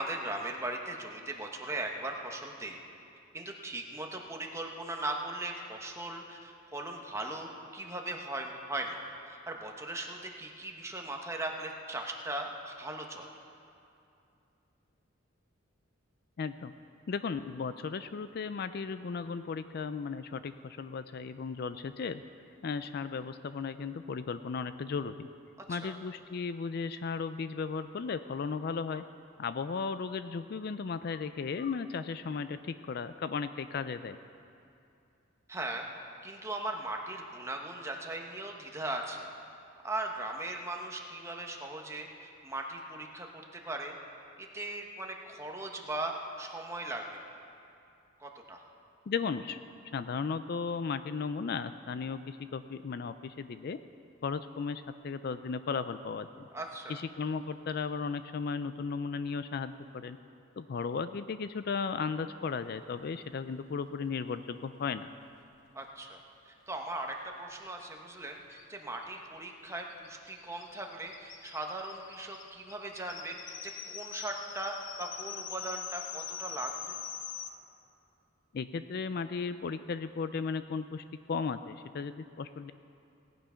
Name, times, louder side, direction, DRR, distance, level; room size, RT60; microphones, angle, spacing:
voice 1, 0.0-2.8 3.3-13.3 25.7-26.0 35.5-35.9 36.2-39.3 39.8-44.0 44.4-47.2 48.2-48.6 56.5-57.0 65.7-77.0, right 2 dB, 15° right, 2 dB, 1.0 m, -39 dB
voice 2, 16.4-16.7 17.1-22.2 22.6-25.3 25.7-29.1 29.4-34.2 49.1-49.6 49.9-53.8 54.2-56.4 56.9-60.2 60.6-65.1 78.5-82.7, left 5 dB, 50° left, 12 dB, 0.4 m, -35 dB
sound 1, 67.8-67.9 68.1-68.2 68.5-77.5, left 8 dB, 70° left, 0.8 m, -44 dB
17.5 x 9.4 x 5.7 m, 2.6 s
head